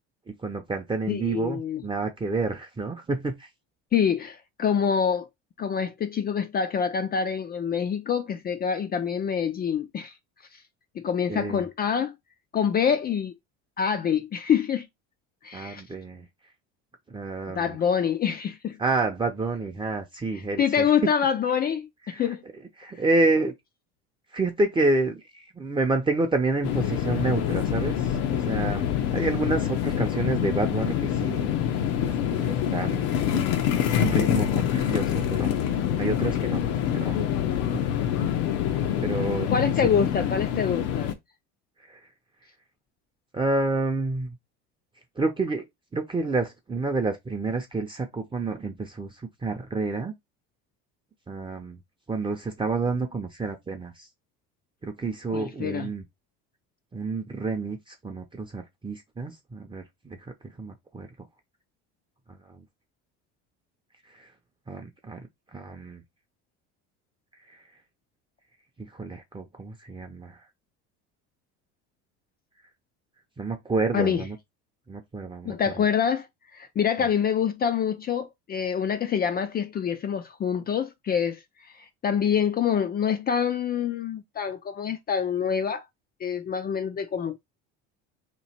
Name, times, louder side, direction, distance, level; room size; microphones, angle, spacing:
voice 1, 0.4-3.5 11.3-11.7 15.5-16.3 17.1-17.8 18.8-20.8 22.1-22.3 22.8-23.5 24.3-31.5 32.0-33.1 34.0-35.5 36.0-36.6 36.9-37.2 37.7-37.9 39.0-39.5 41.9-42.0 43.3-44.4 45.2-45.6 45.9-50.1 51.3-51.8 52.1-54.1 54.8-56.0 56.9-61.1 62.5-62.6 64.1-64.3 64.7-65.2 65.5-66.0 67.5-67.6 68.8-70.4 73.4-74.4 74.9-75.8 77.0-77.1, right 3 dB, 15° right, 0.6 m, -29 dB
voice 2, 1.1-1.8 3.9-5.3 5.6-10.2 11.0-12.1 12.5-13.3 13.8-14.9 15.4-15.8 17.5-18.8 20.6-22.4 39.5-41.1 55.3-55.9 73.9-74.2 75.4-76.3 76.5-81.4 82.0-85.8 86.2-87.4, left 7 dB, 30° left, 0.4 m, -26 dB
sound 1, 26.6-41.1, left 9 dB, 80° left, 0.9 m, -26 dB
3.0 x 2.7 x 4.2 m
supercardioid pair, 100°, 31 cm